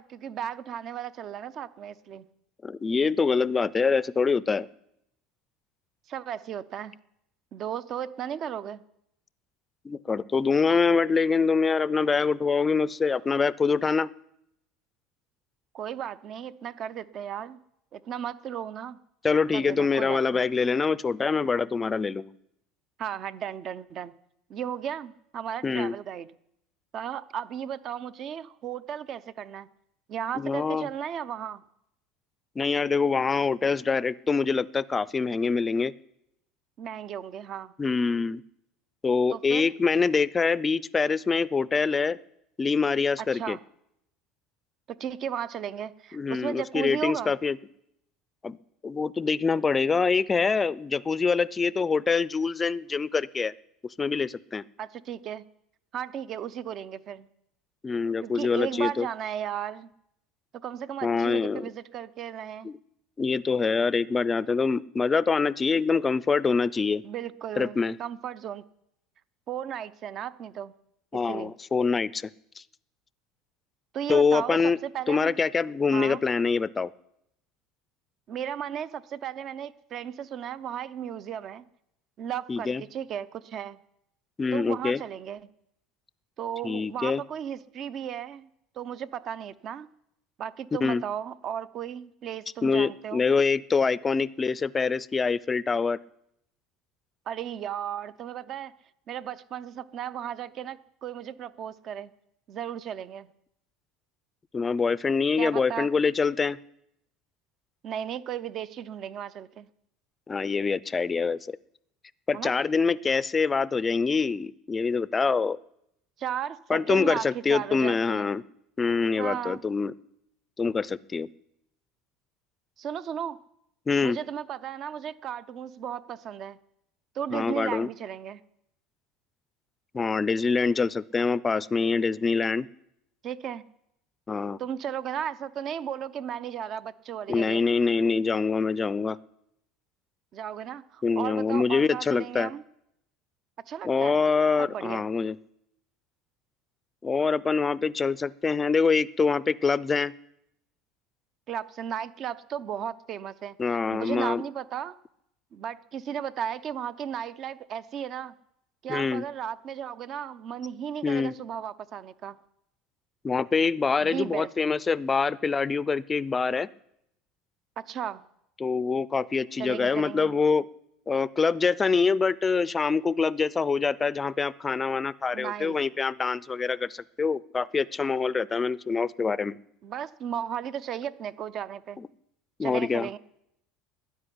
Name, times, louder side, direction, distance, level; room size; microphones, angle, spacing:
voice 1, 0.0-2.3 6.1-7.0 7.5-8.8 15.7-17.6 17.9-19.0 19.5-20.4 23.0-24.1 24.5-26.3 26.9-29.7 30.1-31.6 36.8-37.7 39.3-39.7 43.3-43.6 44.9-47.3 54.8-55.4 55.9-57.3 58.2-59.9 60.6-62.7 67.0-68.6 69.5-70.7 71.3-71.5 73.9-75.4 75.9-76.2 78.3-81.7 82.2-83.8 84.5-85.4 86.4-88.5 88.8-89.9 90.4-93.2 97.3-98.8 99.1-102.1 102.5-103.3 105.4-105.9 107.8-109.7 112.3-112.5 116.2-118.3 119.2-119.6 122.8-123.4 124.0-126.6 127.1-128.4 133.2-133.6 134.6-137.6 140.3-142.6 143.7-144.2 144.6-145.0 151.5-154.9 155.5-158.3 158.8-162.4 164.0-164.5 167.8-168.2 169.6-170.3 175.3-175.8 179.8-182.0 182.6-183.2, right 9 dB, 45° right, 0.7 m, -35 dB
voice 2, 2.6-4.7 9.8-14.1 19.2-22.3 25.6-25.9 30.3-30.9 32.6-35.9 37.8-38.4 39.0-42.2 42.6-43.6 46.1-47.6 48.4-48.6 48.8-53.5 54.0-54.6 57.8-59.1 61.0-61.6 62.6-62.8 63.2-67.0 67.6-67.9 71.1-72.2 74.1-74.8 75.1-76.9 82.5-82.8 84.4-85.0 86.6-87.2 90.8-91.0 92.6-96.0 104.5-106.6 110.3-111.4 112.3-115.6 116.7-118.4 118.8-119.9 120.6-121.3 123.9-124.2 127.3-127.9 129.9-132.7 134.3-134.6 137.3-139.2 141.0-142.5 143.8-145.4 147.0-150.1 153.6-154.4 158.9-159.2 161.0-161.3 163.2-166.7 168.6-170.6 171.1-179.6 182.0-182.1 182.6-183.1, left 5 dB, 20° left, 0.5 m, -25 dB
13.0 x 9.9 x 10.0 m
supercardioid pair, 120°, 0 cm